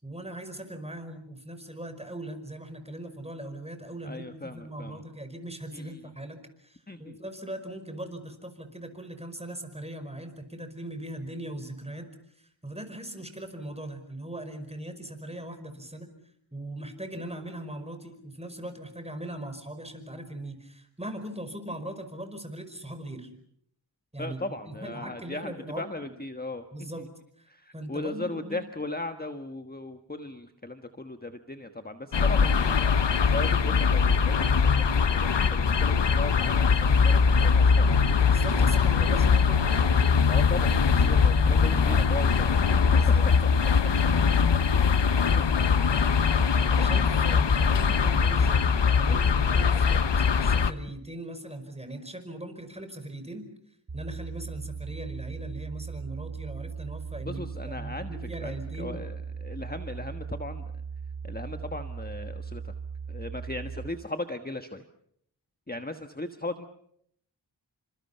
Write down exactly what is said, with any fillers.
وانا عايز اسافر معاهم، وفي نفس الوقت اولى زي ما احنا اتكلمنا في موضوع الاولويات، اولى ان انت ايوه تسافر فاهمك مع فاهمك. مراتك، اكيد مش هتسيبك في حالك. وفي نفس الوقت ممكن برضه تخطف لك كده كل كام سنه سفريه مع عيلتك كده تلم بيها الدنيا والذكريات. فبدات احس مشكله في الموضوع ده، اللي هو انا امكانياتي سفريه واحده في السنه، ومحتاج ان انا اعملها مع مراتي، وفي نفس الوقت محتاج اعملها مع اصحابي، عشان انت عارف اني مهما كنت مبسوط مع مراتك فبرضه سفريه الصحاب غير. لا يعني طبعا، آه، العك اللي دي احنا أحلى- بتبقى احلى بنقعد. بكتير اه. بالظبط. فانت والهزار برضه. والضحك والقعده و- وكل الكلام ده كله ده بالدنيا طبعا، بس طبعا في ثوابت قلنا ما ينفعش تسيب نفسك كده. انت بالنسبه لك الصحاب اهم بالنسبه لك من الجامعه اصحابك. بالظبط، صح، ما نقدرش ننكر. اه طبعا، الكلام ده الكلام ده يجي فينا خالص. انت شايف الموضوع ممكن يتحل ازاي؟ هل بالذات السفريتين مثلا في، يعني انت شايف الموضوع ممكن يتحل بسفريتين؟ ان انا اخلي مثلا سفريه للعيله اللي هي مثلا مراتي، لو عرفنا نوفق ان بص بص انا مثلا عندي يكون فيها فكره عندي فكره. هو العيلتين. الاهم الاهم طبعا، الاهم طبعا آه، اسرتك. آه، ما في يعني سفريه صحابك اجلها شويه. يعني مثلا سفريه صحابك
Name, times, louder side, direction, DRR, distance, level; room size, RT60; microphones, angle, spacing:
voice 1, 0.0-12.1 12.3-16.1 16.5-23.3 24.1-26.1 26.7-27.1 27.4-27.5 27.7-28.6 38.2-39.7 40.9-41.2 42.9-43.3 46.6-50.0 50.4-53.5 53.9-59.0, right 1 dB, 15° right, 8 dB, 5.3 m, -40 dB
voice 2, 4.0-5.0 5.7-6.0 6.9-7.1 24.2-27.1 27.5-38.1 40.3-42.6 42.9-43.0 43.6-43.9 45.1-45.4 57.3-60.7 61.2-62.7 63.1-64.8 65.7-66.7, left 2 dB, 20° left, 7 dB, 1.4 m, -37 dB
sound 1, 32.1-50.7, left 5 dB, 70° left, 1.1 m, -22 dB
sound 2, 53.9-63.9, right 6 dB, 50° right, 1.4 m, -38 dB
29.0 x 26.0 x 5.7 m, 0.68 s
wide cardioid pair, 55°, 45 cm